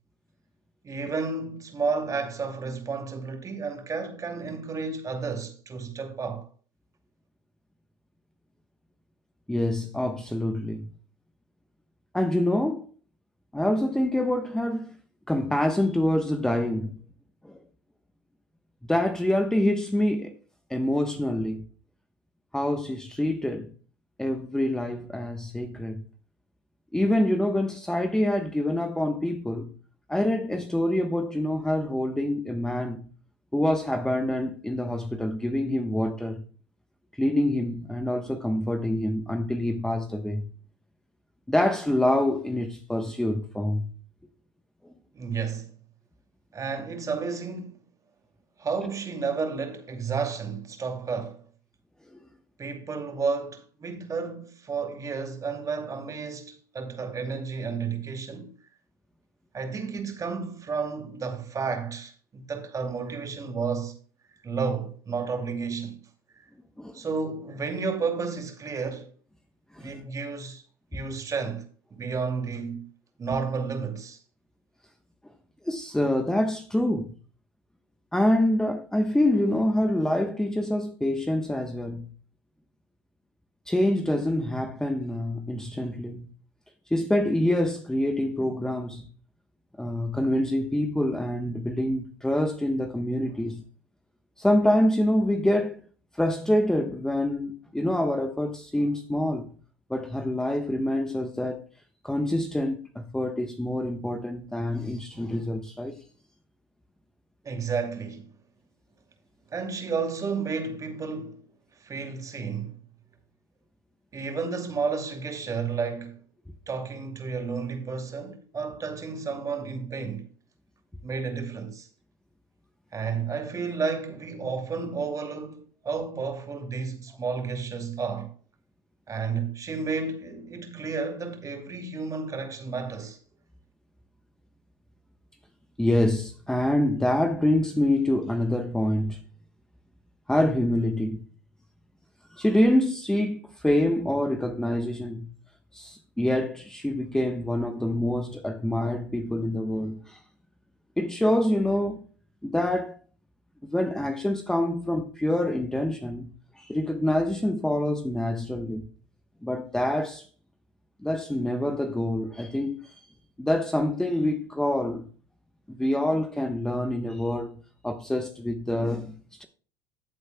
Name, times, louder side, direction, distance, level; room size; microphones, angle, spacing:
voice 1, 0.8-6.5 45.1-45.7 46.5-47.8 48.6-51.4 52.6-58.5 59.5-64.0 64.4-66.0 66.4-66.5 66.9-69.1 69.8-70.6 70.9-71.6 72.0-72.8 73.2-74.2 107.4-108.3 109.5-111.4 111.8-112.8 114.1-116.2 116.7-120.3 121.0-121.9 122.9-128.3 129.1-133.2, right 5 dB, 30° right, 2.4 m, -32 dB
voice 2, 9.5-10.9 12.1-12.8 13.5-14.9 15.3-17.0 17.4-17.6 18.9-20.4 20.7-21.6 22.5-23.7 24.2-26.0 26.9-29.7 30.1-33.1 33.5-36.4 37.2-40.5 41.5-43.9 44.8-44.9 66.8-67.0 69.7-70.1 75.6-77.1 78.1-82.1 83.7-86.3 86.9-89.1 89.8-93.6 94.4-95.8 96.1-99.5 99.9-101.6 102.0-106.0 135.8-139.2 140.3-141.2 142.3-145.3 145.7-150.2 151.0-152.0 152.4-152.9 153.6-158.9 159.4-160.3 161.0-163.0 163.4-165.1 165.7-169.4, left 1 dB, 5° left, 1.1 m, -26 dB
14.5 x 7.7 x 2.2 m
hypercardioid pair, 75°, 11 cm